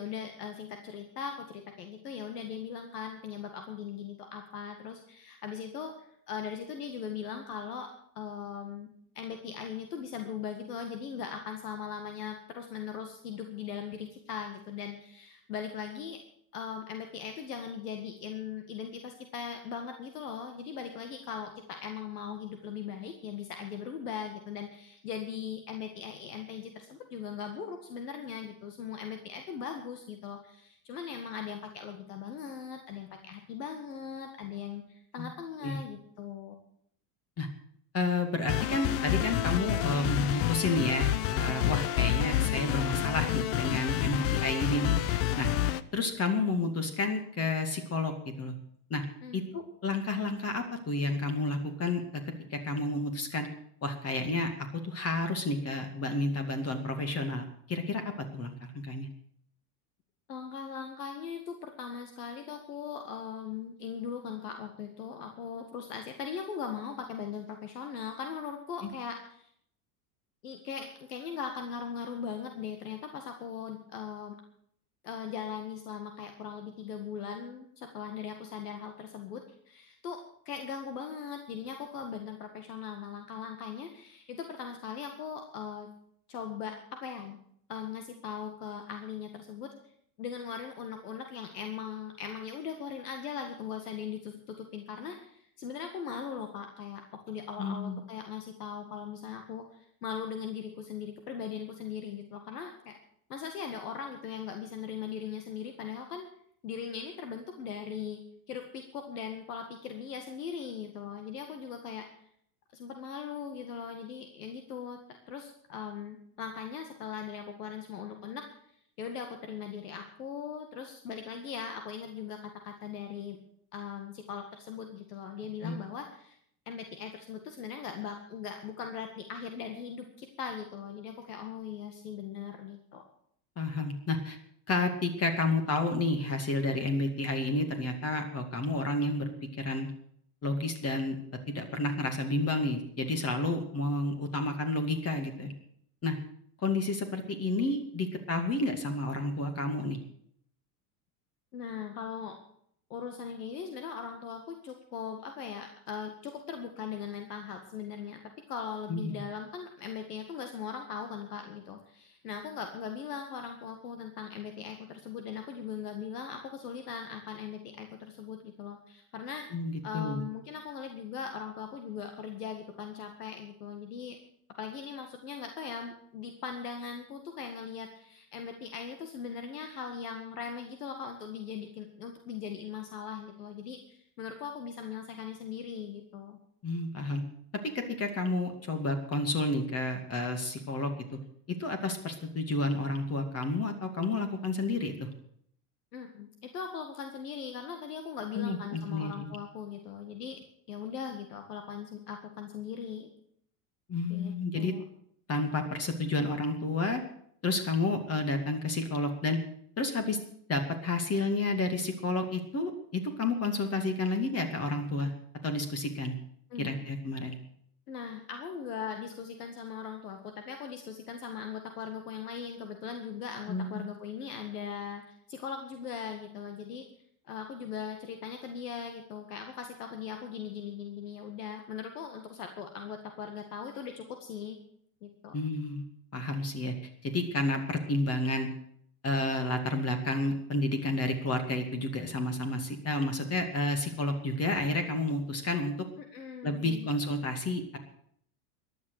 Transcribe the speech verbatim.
Udah, eee, singkat cerita, aku cerita kayak gitu, ya udah dia bilang kan penyebab aku gini-gini tuh apa, terus habis itu, eee, dari situ dia juga bilang kalau, mmm, M-B-T-I ini tuh bisa berubah gitu loh, jadi nggak akan selama-lamanya terus-menerus hidup di dalam diri kita gitu dan balik lagi, mmm, M-B-T-I itu jangan dijadiin identitas kita banget gitu loh. Jadi balik lagi kalau kita emang mau hidup lebih baik, ya bisa aja berubah gitu dan jadi M-B-T-I, I-N-T-J tersebut juga nggak buruk sebenarnya gitu, semua M-B-T-I itu bagus gitu loh. Cuman emang ada yang pakai logika banget, ada yang pakai hati banget, ada yang tengah-tengah Oke. gitu. Nah, eee, berarti kan tadi kan kamu, eee, mutusin ya, eee, wah kayaknya saya bermasalah nih dengan M-B-T-I ini nih. Nah, terus kamu memutuskan ke psikolog gitu loh. Nah, Mmm. itu langkah-langkah apa tuh yang kamu lakukan, eee, ketika kamu memutuskan, "Wah kayaknya aku tuh harus nih ke ba minta bantuan profesional." Kira-kira apa tuh langkah-langkahnya? Langkah-langkahnya itu pertama sekali tuh aku, mmm, ini dulu kan Kak, waktu itu aku frustasi, tadinya aku nggak mau pakai bantuan profesional, karena menurutku Oke. kayak i kayak kayaknya nggak akan ngaruh-ngaruh banget deh, ternyata pas aku, mmm, eee, jalani selama kayak kurang lebih tiga bulan setelah dari aku sadar hal tersebut, tuh kayak ganggu banget, jadinya aku ke bantuan profesional. Nah, langkah-langkahnya itu pertama sekali aku, eee, coba apa ya, eee, ngasih tahu ke ahlinya tersebut dengan ngeluarin unek-unek yang emang emang ya udah keluarin aja lah gitu, nggak usah ada yang ditutup-tutupin. Karena sebenarnya aku malu loh Kak, kayak waktu di awal-awal tuh Mmm. kayak ngasih tahu kalau misalnya aku malu dengan diriku sendiri, kepribadianku sendiri gitu loh. Karena kayak masa sih ada orang gitu yang nggak bisa nerima dirinya sendiri, padahal kan dirinya ini terbentuk dari hiruk-pikuk dan pola pikir dia sendiri gitu loh. Jadi aku juga kayak sempet malu gitu loh. Jadi ya gitu, te terus, mmm, langkahnya setelah dari aku keluarin semua unek-unek, ya udah aku terima diri aku, terus balik lagi ya, aku ingat juga kata-kata dari, mmm, psikolog tersebut gitu loh. Dia bilang Mhm. bahwa M-B-T-I tersebut tuh sebenarnya nggak bak nggak bukan berarti akhir dari hidup kita gitu loh. Jadi aku kayak, "Oh iya sih bener," gitu. Paham. Nah, ketika kamu tahu nih hasil dari M-B-T-I ini ternyata, eee, kamu orang yang berpikiran logis dan, eee, tidak pernah ngerasa bimbang nih, jadi selalu mengutamakan logika gitu ya. Nah, kondisi seperti ini diketahui nggak sama orang tua kamu nih? Nah, kalau urusan yang kayak gini sebenarnya orang tuaku cukup, apa ya, eee, cukup terbuka dengan mental health sebenarnya. Tapi kalau lebih Mhm. dalam kan M-B-T-I itu nggak semua orang tahu kan, Kak, gitu. Nah, aku nggak nggak bilang ke orang tuaku tentang M-B-T-I aku tersebut dan aku juga nggak bilang aku kesulitan akan M-B-T-I aku tersebut gitu loh. Karena, Mmm, gitu. mmm, mungkin aku ngelihat juga orang tuaku juga kerja gitu kan, capek gitu. Jadi apalagi ini maksudnya nggak tahu ya, di pandanganku tuh kayak ngelihat M-B-T-I itu sebenarnya hal yang remeh gitu loh Kak, untuk dijadikin untuk dijadiin masalah gitu loh. Jadi menurutku aku bisa menyelesaikannya sendiri gitu. Mmm, paham. Tapi ketika kamu coba konsul nih ke, eee, psikolog gitu, itu atas persetujuan orang tua kamu atau kamu lakukan sendiri itu? Mhm, itu aku lakukan sendiri karena tadi aku nggak Oh, bilang kan lakukan sama orang sendiri. tuaku gitu. Jadi ya udah gitu aku lakukan sen lakukan sendiri, Mmm, gitu. jadi tanpa persetujuan orang tua, terus kamu, eee, datang ke psikolog dan terus habis dapat hasilnya dari psikolog itu, itu kamu konsultasikan lagi nggak ke orang tua atau diskusikan Mmm. kira-kira kemarin? Nah, aku nggak diskusikan sama orang tuaku, tapi aku diskusikan sama anggota keluargaku yang lain. Kebetulan juga anggota Mmm. keluargaku ini ada psikolog juga gitu loh. Jadi, eee, aku juga ceritanya ke dia gitu, kayak aku kasih tahu ke dia, "Aku gini gini gini gini." Ya udah, menurutku untuk satu anggota keluarga tahu itu udah cukup sih, gitu. Mmm, paham sih ya. Jadi karena pertimbangan, eee, latar belakang pendidikan dari keluarga itu juga sama-sama si eee, maksudnya, eee, psikolog juga akhirnya kamu memutuskan untuk lebih Mhm. konsultasi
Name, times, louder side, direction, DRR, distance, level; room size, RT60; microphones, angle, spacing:
voice 1, 0.0-8.9 9.2-16.2 16.5-36.6 49.2-49.4 60.3-69.5 70.4-74.4 75.0-85.9 86.3-86.8 87.0-87.4 87.7-89.7 90.2-103.0 103.3-106.3 106.6-108.2 108.5-112.1 112.7-115.0 115.3-118.5 119.0-123.4 123.7-126.4 126.7-133.0 151.5-152.4 152.9-158.2 158.5-169.5 169.8-174.2 174.6-186.4 195.9-200.4 200.7-203.1 204.1-204.8 216.5-216.7 217.9-226.9 227.3-234.6 235.0-235.3 246.0-246.9, left 7 dB, 80° left, 6 dB, 2.0 m, -40 dB
voice 2, 37.9-45.5 45.9-48.5 48.9-49.0 49.3-52.2 52.5-53.5 53.8-59.1 68.8-68.9 97.6-98.0 125.6-125.8 133.6-134.4 134.7-139.3 139.6-139.9 140.4-141.2 141.5-145.5 146.0-146.2 146.6-150.0 158.9-159.2 169.5-170.2 186.6-187.2 187.6-191.2 191.5-195.1 198.3-199.4 203.9-204.7 205.3-207.0 207.4-209.4 209.8-210.2 210.5-215.1 215.4-216.2 216.6-217.4 223.5-223.8 235.3-235.8 236.1-236.7 237.0-238.5 239.0-245.7 246.4-247.8, left 2 dB, 30° left, 7 dB, 2.4 m, -31 dB
sound 1, 38.5-45.8, left 12 dB, 55° left, 0.9 m, -29 dB
14.5 x 11.0 x 6.6 m, 0.65 s
hypercardioid pair, 105°, 46 cm